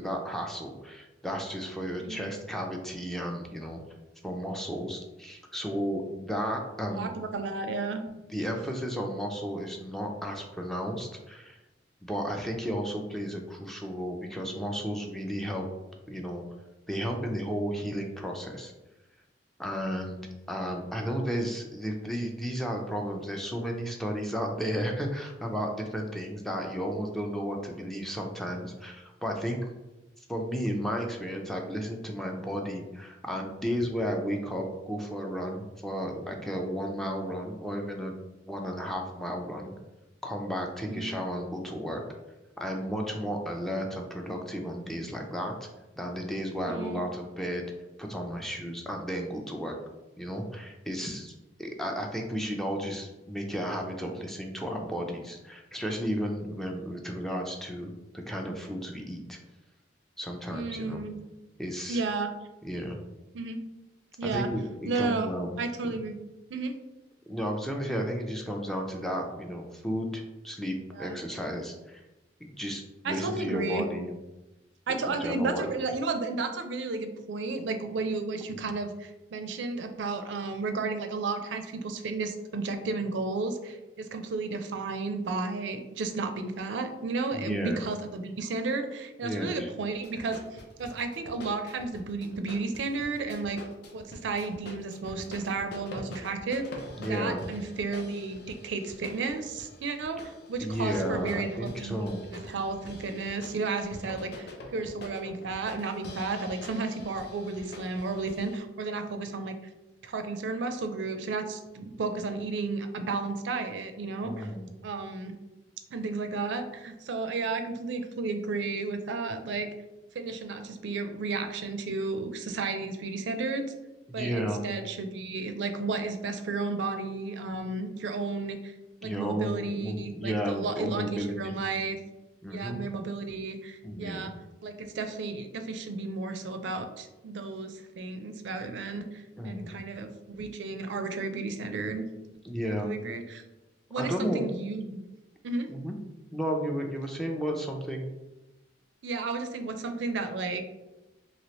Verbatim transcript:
that hassle. That's just for your chest cavity and, you know, for muscles. So that A lot um, to work on that, yeah. the emphasis on muscle is not as pronounced, but I think it also plays a crucial role because muscles really help, you know, they help in the whole healing process. And um, I know there's the, the, these are the problems. There's so many studies out there about different things that you almost don't know what to believe sometimes. But I think for me, in my experience, I've listened to my body, and days where I wake up, go for a run, for like a one mile run or even a one and a half mile run, come back, take a shower, and go to work. I'm much more alert and productive on days like that than the days where I roll out of bed, put on my shoes, and then go to work. You know, it's I, I think we should all just make it a habit of listening to our bodies, especially even when with regards to the kind of foods we eat. Sometimes, you know, Mm, it's yeah. yeah. hmm I think Yeah. it, it No, no, comes no. I down. totally agree. hmm No, I was gonna say I think it just comes down to that, you know, food, sleep, Yeah. exercise. Just I listen totally to your agree. body, I to- okay, whichever that's a one. really, you know what, that's a really really good point. Like what you what you kind of mentioned about um regarding like a lot of times people's fitness objective and goals is completely defined by just not being fat, you know, it, Yeah, because of the beauty standard. And that's a really good yes. point because because I think a lot of times the beauty the beauty standard and like what society deems as most desirable and most attractive, Yeah, that unfairly dictates fitness, you know, which causes for yeah, I very think unhealthy so. health and fitness. You know, as you said, like people are just worried about being fat and not being fat. That like sometimes people are overly slim or overly thin, or they're not focused on like targeting certain muscle groups. They're not s- focused on eating a balanced diet. You know, Mm, um, and things like that. So yeah, I completely completely agree with that. Like fitness should not just be a reaction to society's beauty standards, but it yeah, instead should be like what is best for your own body, um, your own like your own, mobility, like the yeah, lo- own elongation of your own mobility. life. Yeah, Mm-hmm. your mobility. Yeah, Yeah. like it's definitely it definitely should be more so about those things rather than and Mm. kind of reaching an arbitrary beauty standard. I Yeah. completely agree. What I is don't something know. you Mhm. Hmm. No, you were you were saying what something? Yeah, I was just saying what's something that like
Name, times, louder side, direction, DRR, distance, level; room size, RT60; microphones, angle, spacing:
voice 1, 0.0-3.8 4.2-7.1 8.3-11.6 12.0-15.7 16.1-16.4 16.9-18.7 19.6-20.2 20.5-29.7 30.2-38.1 38.5-39.7 40.2-42.0 42.6-45.7 46.0-47.7 48.0-49.7 50.2-51.3 51.6-59.4 60.2-61.0 61.6-62.0 62.6-63.0 64.2-65.6 65.8-66.0 67.3-72.0 72.4-74.1 74.9-75.7 78.5-78.8 87.3-87.8 89.2-89.7 96.9-97.4 100.6-102.2 114.2-114.7 124.1-124.7 129.0-131.6 132.4-132.8 133.8-134.3 139.4-139.7 142.4-142.9 144.0-144.4 145.7-146.0 146.3-148.1, equal, ahead, 1 dB, 0.4 m, -33 dB
voice 2, 2.0-2.3 6.9-8.0 40.9-41.1 46.6-47.0 60.5-61.1 61.9-62.3 63.3-63.6 64.2-64.5 64.8-65.3 65.6-66.1 66.5-66.7 71.0-71.2 73.0-73.8 74.9-93.6 93.9-109.6 110.0-114.5 114.8-115.4 115.9-119.7 120.1-123.6 124.1-128.8 129.0-132.0 132.5-134.3 134.6-142.1 142.6-143.4 143.9-145.0 145.4-145.7 149.0-150.6, right 3 dB, 80° right, 7 dB, 0.4 m, -33 dB
sound 1, 90.0-108.6, left 1 dB, 65° left, 0.5 m, -45 dB
3.1 x 2.8 x 2.9 m, 1.0 s
head